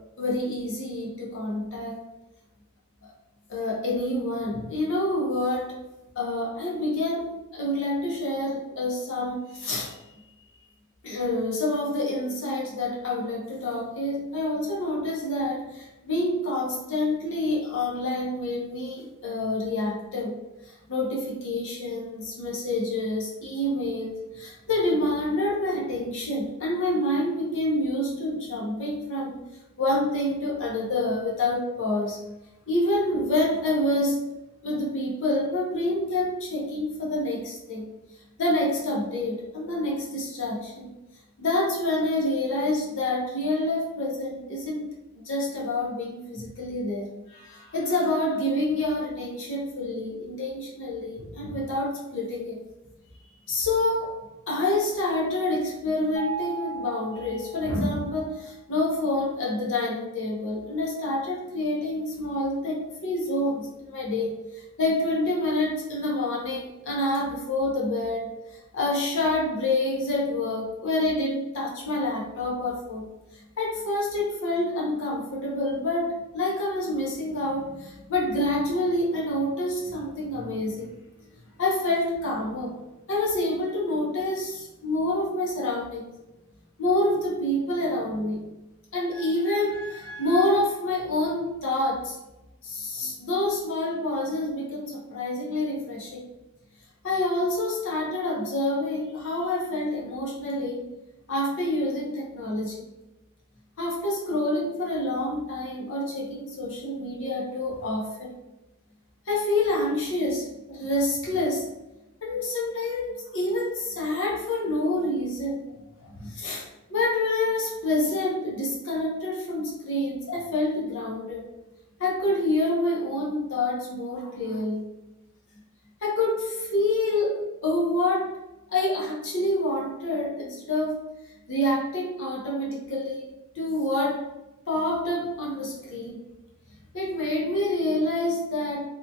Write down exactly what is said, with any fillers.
very easy to contact uh, anyone. You know what? Uh, I began. I would like to share uh, some uh, some of the insights that I would like to talk is I also noticed that being constantly online made me uh, reactive. Notifications, messages, emails, they demanded my attention, and my mind became used to jumping from one thing to another without pause. Even when I was with the people, my brain kept checking for the next thing, the next update, and the next distraction. That's when I realized that real life present isn't just about being physically there. It's about giving your attention fully, intentionally, and without splitting it. So I started experimenting with boundaries. For example, no phone at the dining table. And I started creating small tech free zones in my day, like twenty minutes in the morning, an hour before the bed, a short breaks at work where I didn't touch my laptop or phone. At first, it felt uncomfortable, but like I was missing out. But gradually, I noticed something amazing. I felt calmer. I was able to notice more of my surroundings, more of the people around me, and even more of my own thoughts. S- Those small pauses became surprisingly refreshing. I also started observing how I felt emotionally after using technology. After scrolling for a long time or checking social media too often, I feel anxious, restless, and sometimes even sad for no reason. But when I was present, disconnected from screens, I felt grounded. I could hear my own thoughts more clearly. I could feel uh, what I actually wanted instead of reacting automatically to what popped up on the screen. It made me realize that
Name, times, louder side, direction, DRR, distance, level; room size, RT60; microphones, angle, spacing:
voice 1, 0.2-2.0 3.0-3.1 3.5-5.7 6.2-7.3 7.5-10.0 11.0-20.3 20.6-29.4 29.8-32.2 32.7-34.2 34.6-37.9 38.4-40.9 41.4-44.9 45.3-52.6 53.5-54.1 54.5-68.3 68.7-73.1 73.3-80.9 81.6-82.7 83.1-86.1 86.8-88.4 88.9-92.2 92.6-96.2 97.0-100.8 101.3-102.8 103.8-108.3 109.3-111.7 112.2-115.6 116.0-116.6 116.9-121.5 122.0-124.8 126.0-128.3 128.7-131.0 131.5-133.3 133.5-134.2 134.7-136.2 136.9-138.9, left 1 dB, 60° left, -3 dB, 0.7 m, -27 dB
Mallet percussion, 56.2-58.1, right 5 dB, 25° left, 1.2 m, -36 dB
2.9 x 2.2 x 2.6 m, 0.99 s
head